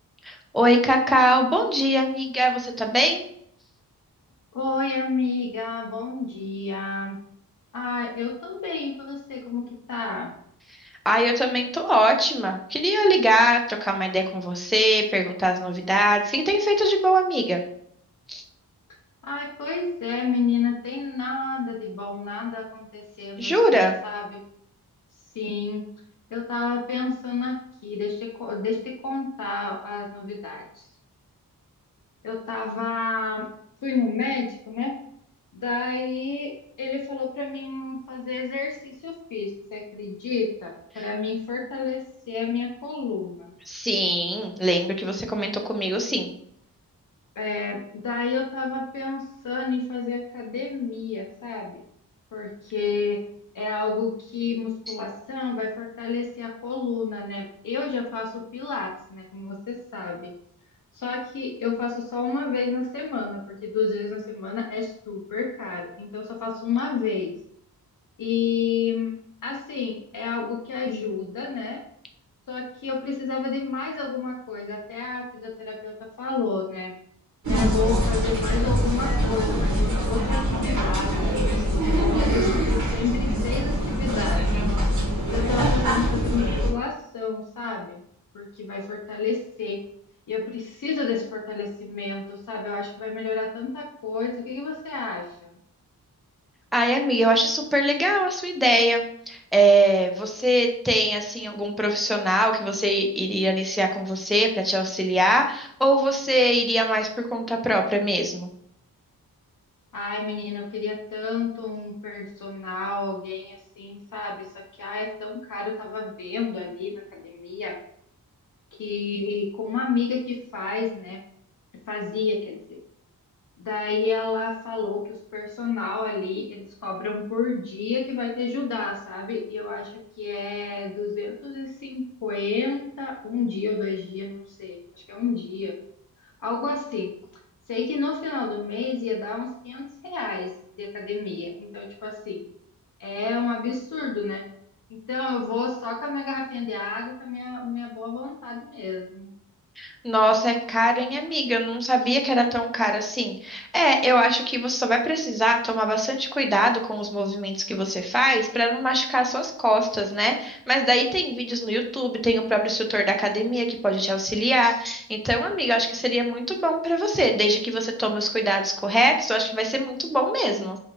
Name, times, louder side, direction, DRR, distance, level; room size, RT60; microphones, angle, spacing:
voice 1, 0.2-3.2 10.8-17.6 18.3-18.4 23.4-24.0 43.7-46.3 54.9-55.0 96.7-108.5 149.8-170.8, equal, ahead, 2 dB, 0.4 m, -22 dB
voice 2, 4.5-7.2 7.7-10.3 19.2-24.4 25.3-25.8 26.3-30.9 32.2-33.5 33.8-35.0 35.5-43.5 47.4-51.8 52.3-53.2 53.5-60.3 60.9-67.3 68.2-69.1 69.4-71.8 72.5-76.9 77.5-84.4 85.3-88.0 88.3-89.8 90.3-95.5 109.9-117.7 118.8-121.2 121.9-122.8 123.6-135.7 136.4-137.1 137.7-140.5 140.8-142.5 143.0-144.4 144.9-149.3, left 5 dB, 55° left, -1 dB, 0.6 m, -30 dB
sound 1, 77.4-86.7, equal, 50° right, 1.0 m, -23 dB
3.3 x 2.5 x 3.0 m, 0.67 s
wide cardioid pair, 150°, 38 cm